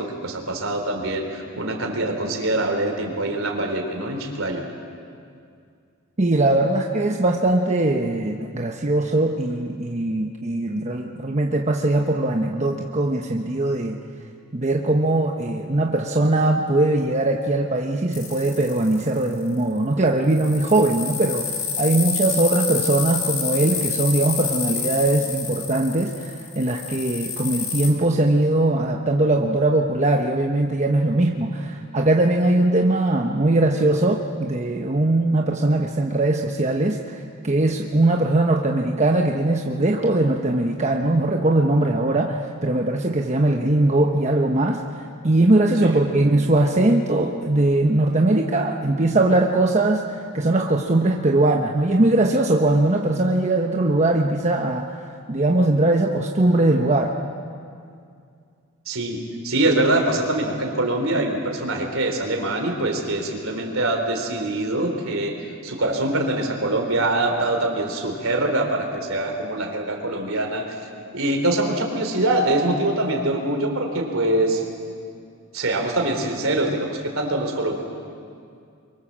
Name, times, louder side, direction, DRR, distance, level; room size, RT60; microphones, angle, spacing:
voice 1, 0.0-4.6 45.8-46.0 58.9-65.4 65.6-70.8 71.1-74.6 75.0-75.1 75.5-77.8, right 1 dB, 65° right, 3 dB, 3.8 m, -24 dB
voice 2, 6.2-14.0 14.5-21.5 21.8-55.0 55.3-57.1, right 2 dB, 35° right, 1 dB, 1.1 m, -20 dB
sound 1, 18.1-19.3 20.3-27.9, left 6 dB, 75° left, 3.9 m, -28 dB
26.0 x 24.0 x 7.5 m, 2.3 s
head